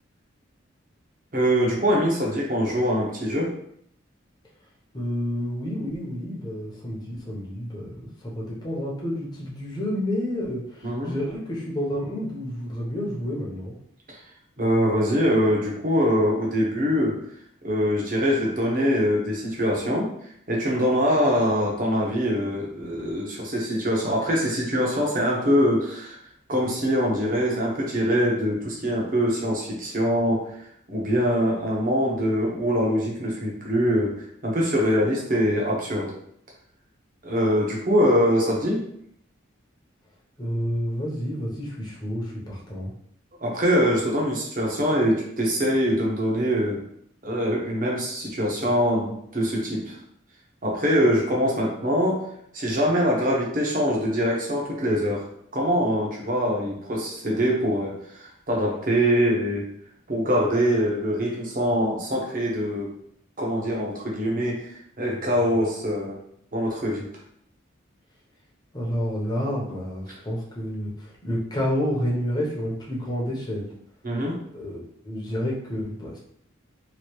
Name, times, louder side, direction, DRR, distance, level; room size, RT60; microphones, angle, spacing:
voice 1, 1.3-3.5 10.8-11.1 14.1-14.2 14.6-17.2 17.6-20.1 20.5-26.2 26.5-34.2 34.4-36.1 37.2-38.8 43.4-46.8 47.2-50.0 50.6-52.3 52.5-59.7 60.1-62.9 63.4-66.2 66.5-67.1 74.0-74.4, equal, 40° right, -2 dB, 0.8 m, -23 dB
voice 2, 4.9-13.8 40.4-42.9 68.7-73.7 74.5-76.2, equal, 20° left, -4 dB, 0.7 m, -29 dB
3.0 x 2.7 x 3.0 m, 0.69 s
head